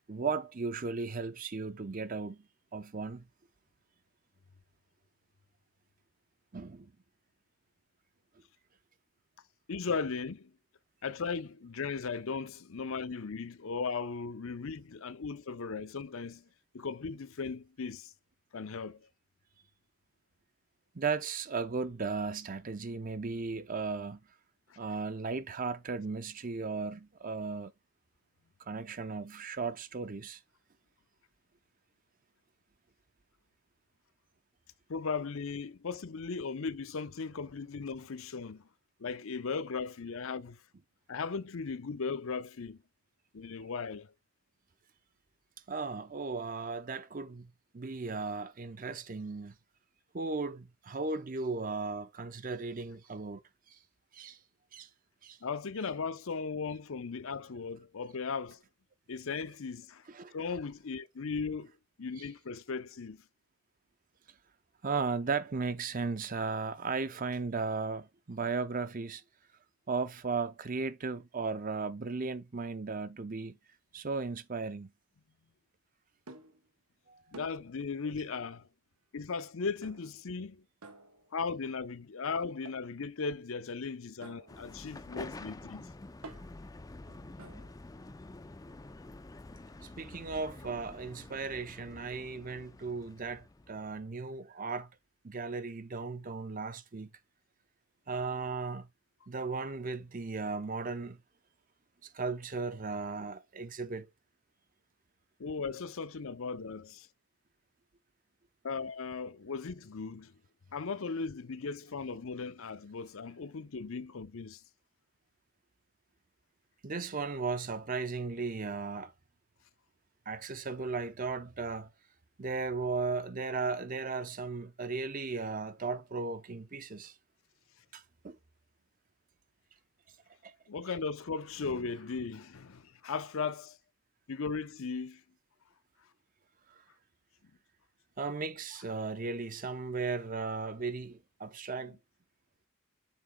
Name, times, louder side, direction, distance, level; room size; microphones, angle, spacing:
voice 1, 0.1-2.5 2.7-3.3 6.5-6.9 20.9-24.2 24.8-27.7 28.6-30.4 45.7-49.5 50.1-53.4 53.7-53.8 54.1-54.4 54.7-54.9 55.2-55.4 60.1-60.3 62.2-62.3 64.8-69.2 69.9-73.6 73.9-74.9 77.1-77.2 90.0-94.9 95.2-97.1 98.1-98.9 99.3-101.2 102.0-104.1 116.8-119.1 120.3-121.9 122.4-127.1 127.9-128.4 130.4-130.5 138.2-142.0, right 4 dB, 35° right, 0.6 m, -36 dB
voice 2, 9.7-10.5 11.0-16.4 16.7-18.1 18.5-19.0 24.7-24.8 34.9-38.7 39.0-40.6 41.1-42.8 43.3-44.1 55.4-58.6 59.1-60.0 60.3-61.7 62.0-63.2 77.3-78.7 79.1-80.6 81.3-85.9 105.4-107.1 108.6-110.3 110.7-114.6 130.7-133.8 134.3-135.2, left 5 dB, 65° left, 0.6 m, -37 dB
sound 1, 76.3-76.7 77.3-77.8 78.3-78.6 79.8-80.3 80.8-81.5 82.7-83.0 84.2-87.7, right 2 dB, 90° right, 1.8 m, -53 dB
sound 2, 84.5-94.1, left 2 dB, 15° left, 0.4 m, -48 dB
7.2 x 3.9 x 3.6 m
head